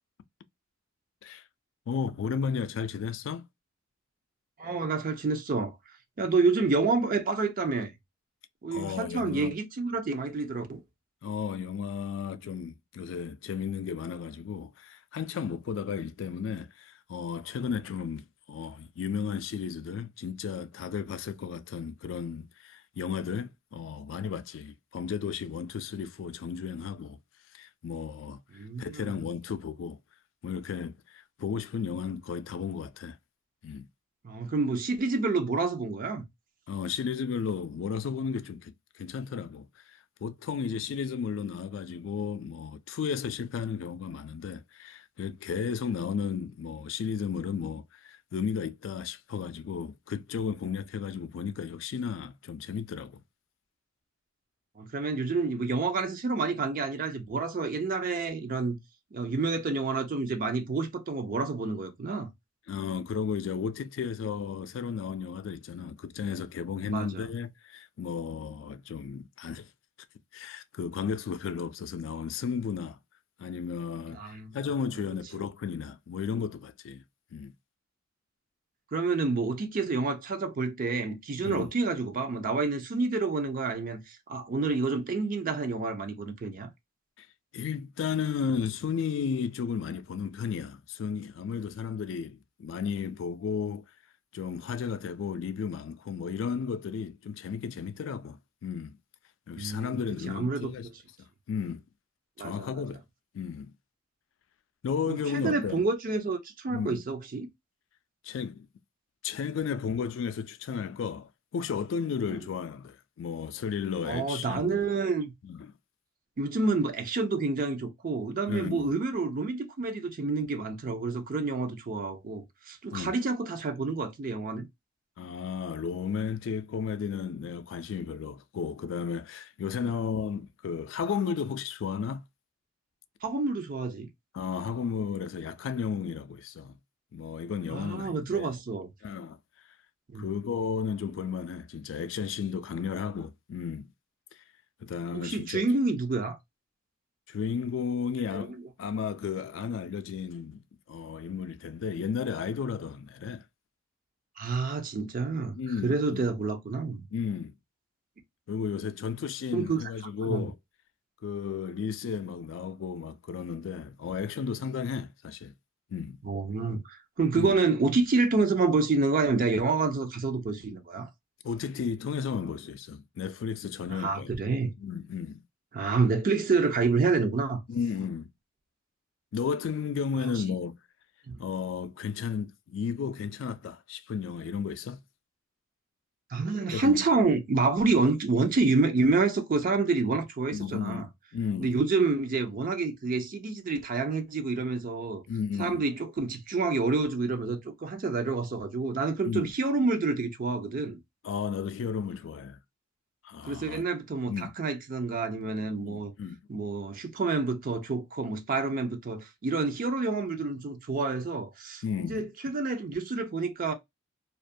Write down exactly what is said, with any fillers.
어, 오랜만이야. 잘 지냈어? 어, 나 잘 지냈어. 야, 너 요즘 영화에 빠져 있다며? 우리 어, 한창 영화, 얘기 친구한테 많이 들리더라고. 어, 영화 좀 요새 재밌는 게 많아가지고, 한참 못 보다가 일 때문에, 어, 최근에 좀, 어, 유명한 시리즈들, 진짜 다들 봤을 것 같은 그런 영화들, 어, 많이 봤지. 범죄도시 일, 이, 삼, 사 정주행하고, 뭐, 베테랑 일, 음, 이 보고, 뭐 이렇게 보고 싶은 영화는 거의 다 본 것 같아. 음. 어, 그럼 뭐 시리즈별로 몰아서 본 거야? 어, 시리즈별로 몰아서 보는 게 좀 괜찮더라고. 보통 이제 시리즈물로 나와가지고 뭐 이에서 실패하는 경우가 많은데 그 계속 나오는 뭐 시리즈물은 뭐 의미가 있다 싶어가지고 그쪽을 공략해가지고 보니까 역시나 좀 재밌더라고. 어, 그러면 요즘 뭐 영화관에서 새로 많이 간 게 아니라 이제 몰아서 옛날에 이런 어, 유명했던 영화나 좀 이제 많이 보고 싶었던 거 몰아서 보는 거였구나. 어, 그러고 이제 오티티에서 새로 나온 영화들 있잖아. 극장에서 맞아. 개봉했는데 뭐 좀 안, 그 관객 수가 별로 없어서 나온 승부나 아니면 아, 하정우 주연의 그치. 브로큰이나 뭐 이런 것도 봤지. 음. 그러면은 뭐 오티티에서 영화 찾아볼 때 기준을 음. 어떻게 가지고 봐? 뭐 나와 있는 순위대로 보는 거야? 아니면 아, 오늘은 이거 좀 땡긴다 하는 영화를 많이 보는 편이야? 일단은 순위 쪽을 많이 보는 편이야. 순위, 아무래도 사람들이 많이 보고 좀 화제가 되고 리뷰 많고 뭐 이런 것들이 좀 재밌게 재밌더라고. 음. 역시 음, 사람들의 그치. 눈은 아무래도 띄가 그렇겠지. 있어. 음. 맞아, 정확하거든. 맞아. 음. 너의 뭐 경우는 최근에 본 어때? 것 중에서 추천할 거 음. 있어, 혹시? 최, 최근에 본 것 중에서 추천할 거, 혹시 어떤 류를 응. 좋아하는데? 뭐, 스릴러, 어, 액션, 나는 음, 요즘은 뭐 액션도 굉장히 좋고, 그다음에 뭐 음, 의외로 로맨틱 코미디도 재밌는 게 많더라고. 그래서 그런 영화도 좋아하고, 좀 음. 가리지 않고 다 잘 보는 것 같은데, 영화는. 아, 로맨틱 코미디는 내가 관심이 별로 없고, 그 다음에 요새 나온 그 학원물도 혹시 좋아하나? 학원물도 좋아하지. 어, 학원물에서 약한 영웅이라고 있어. 뭐, 이건 영화는 아, 나 아닌데, 들어봤어. 어, 음. 그거는 좀 볼만해. 진짜 액션씬도 강렬하고, 음. 그 다음에 혹시 진짜 주인공이 누구야? 주인공이 아, 아마 그 안 알려진 어, 인물일 텐데 옛날에 아이돌 하던 애래. 아, 진짜? 음, 그래서 내가 몰랐구나. 음. 그리고 요새 그럼 전투씬 그, 어, 해가지고 그 릴스에 막 나오고 막 그러는데 어 액션도 상당해 사실. 음, 어, 음. 그럼 음. 그거는 오티티를 통해서만 볼 수 있는 거야? 아니면 내가 영화관에서 가서도 볼 수 있는 거야? 오티티 통해서만 볼 수 있어. 넷플릭스 전용일 아, 거야. 그래? 음, 음, 아, 넷플릭스를 가입을 해야 되는구나. 음, 음. 너 같은 경우에는 혹시 뭐 어 괜찮은 이거 괜찮았다 싶은 영화 이런 거 있어? 나는 최근에? 한창 마블이 원, 원체 유명, 유명했었고 사람들이 워낙 음, 좋아했었잖아. 근데 음, 요즘 이제 워낙에 그게 시리즈들이 다양해지고 이러면서 음, 사람들이 조금 집중하기 어려워지고 이러면서 조금 한참 내려갔어가지고 나는 그럼 좀 음. 히어로물들을 되게 좋아하거든. 아, 나도 히어로물 좋아해. 그래서 아, 옛날부터 뭐 음, 다크나이트든가 아니면은 음, 뭐, 음, 뭐 슈퍼맨부터 조커, 뭐 스파이더맨부터 이런 히어로 영화물들을 좀 좋아해서 음, 이제 최근에 좀 뉴스를 보니까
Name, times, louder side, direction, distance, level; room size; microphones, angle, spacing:
voice 1, 1.9-3.4 8.7-9.5 11.2-27.2 27.5-30.0 30.4-33.2 33.6-33.9 36.7-53.2 62.7-69.7 70.3-73.0 73.4-77.0 77.3-77.5 81.4-81.7 87.2-87.3 87.5-93.8 94.3-99.0 99.5-100.9 101.5-101.8 102.4-103.0 103.3-103.7 104.8-105.8 106.7-107.0 108.2-108.7 109.2-114.8 115.4-115.7 118.5-118.9 122.9-123.1 125.2-132.2 134.3-136.8 137.1-138.5 139.0-139.4 140.2-143.9 144.3-144.4 144.8-145.7 147.3-153.4 155.5-156.3 157.1-157.5 158.5-160.6 161.2-165.5 165.9-166.2 167.3-167.6 171.4-174.4 174.8-175.4 177.7-178.3 179.3-180.8 181.4-185.0 186.7-187.0 190.5-191.7 195.3-195.8 199.2-199.5 201.2-202.6 203.2-203.8 204.3-204.5 205.8-206.4 211.8-212.3, left 6 dB, 70° left, 0.3 m, -34 dB
voice 2, 4.6-5.7 6.2-7.9 8.6-10.8 28.6-29.2 34.2-36.2 54.8-58.8 59.1-62.3 66.8-67.2 74.2-74.6 78.9-86.7 99.5-100.0 100.3-100.7 102.4-102.7 105.1-107.5 112.3-112.4 114.0-115.3 116.4-124.7 133.2-134.1 137.7-138.9 140.1-140.3 145.1-146.4 148.3-148.5 154.4-155.6 155.8-157.1 159.5-159.8 160.2-160.4 166.2-171.1 173.9-174.7 175.7-177.6 181.3-181.4 186.3-191.1 191.6-195.2 195.6-201.0 203.5-206.1 206.5-211.8 212.1-213.7, right 3 dB, 45° right, 0.5 m, -28 dB
2.4 x 2.1 x 2.5 m
head